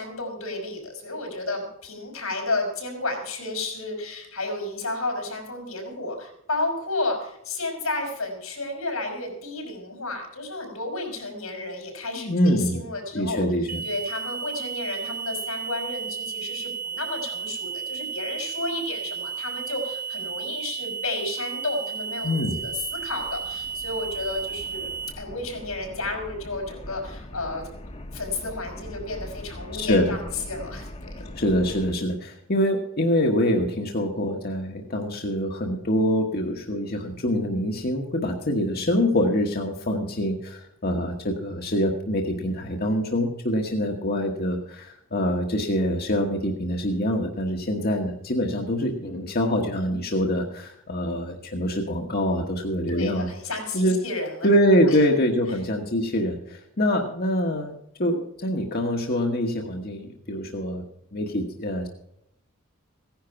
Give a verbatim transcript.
煽动对立的。所以我觉得平台的监管缺失，还有营销号的煽风点火，包括现在粉圈越来越低龄化，就是很多未成年人也开始追嗯，星了之的确后，的确。对他们未成年人他们的三观认知其实是不那么成熟的，就是别人说一点什么，他们就很容易是被煽动，他们没有自己的嗯。思考的。所以我觉得就是，哎，未成年人加入之后，整个呃粉丝环境就变得非常乌烟瘴是。气了，对。是的是的是的。因为因为我也有听说过，在当时很多比如说一些很著名的明星，会把自己的生活日常放进，呃，这个社交媒体平台当中，就跟现在国外的，呃，这些社交媒体平台是一样的。但是现在呢，基本上都是营销号，就像你说的，呃，全都是广告啊，都是为了流对的，量啊。很像机器就是人了，现对在。对对，就很像机器人。那那就在你刚刚说的那些环境，比如说媒体呃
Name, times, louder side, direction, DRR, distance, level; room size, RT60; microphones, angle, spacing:
voice 1, 0.0-13.4 13.8-24.9 25.2-27.7 28.1-31.2 52.9-54.5 54.8-55.0, left 2 dB, 85° left, 2 dB, 5.0 m, -32 dB
voice 2, 12.2-12.8 13.1-13.8 22.2-22.6 29.7-30.1 31.3-53.3 53.7-54.0 54.4-57.7 58.0-60.8 61.1-61.9, equal, 45° left, 2 dB, 1.3 m, -25 dB
sound 1, 13.7-25.1, right 7 dB, 40° right, 1.3 m, -33 dB
sound 2, 22.4-31.9, left 1 dB, 30° left, 1.1 m, -41 dB
16.5 x 10.5 x 5.8 m, 0.78 s
head